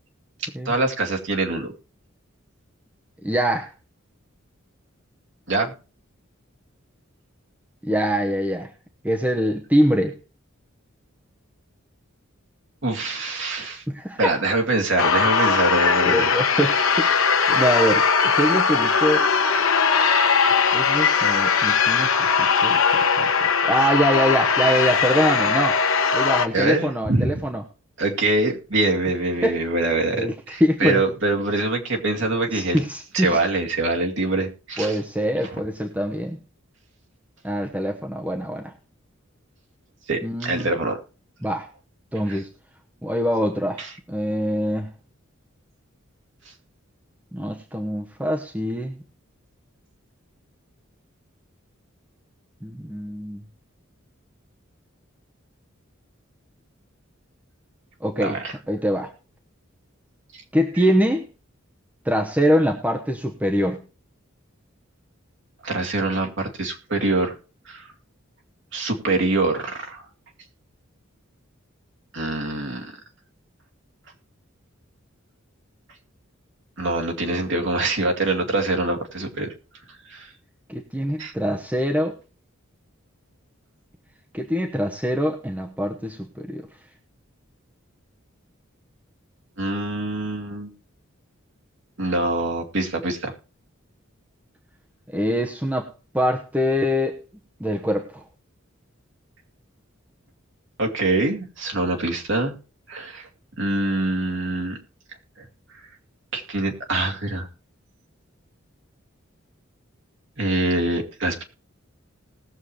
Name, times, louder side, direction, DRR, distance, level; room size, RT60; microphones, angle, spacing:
voice 1, 0.4-1.7 5.5-5.7 12.8-13.8 14.2-16.3 20.1-20.2 20.9-21.3 26.5-27.4 28.0-32.8 33.1-35.0 40.1-41.0 42.3-42.4 43.8-43.9 58.2-58.5 60.3-60.4 60.8-60.9 65.6-67.3 67.7-67.9 68.7-70.0 72.1-72.9 76.8-79.5 80.1-80.3 81.2-81.3 89.6-90.7 92.0-93.3 100.8-102.6 102.9-103.3 103.6-104.8 106.3-107.5 110.4-111.4, right 2 dB, 60° right, 1 dB, 2.5 m, -24 dB
voice 2, 3.2-3.7 7.8-8.7 9.0-10.2 13.9-14.4 16.0-19.3 20.7-22.3 22.6-23.3 23.6-25.8 26.1-27.6 29.4-29.6 30.1-30.3 30.6-31.0 32.5-33.4 34.8-36.4 37.4-38.7 40.2-40.7 41.4-41.7 42.1-42.5 43.0-43.8 44.1-44.9 47.3-49.0 52.6-53.4 58.0-58.4 58.7-59.1 60.5-61.3 62.0-63.8 80.7-82.1 84.3-86.7 95.1-97.2 97.6-98.2, equal, 10° right, 2 dB, 1.0 m, -24 dB
sound 1, 15.0-26.5, left 5 dB, 75° left, 1.2 m, -20 dB
20.0 x 7.1 x 3.2 m, 0.35 s
head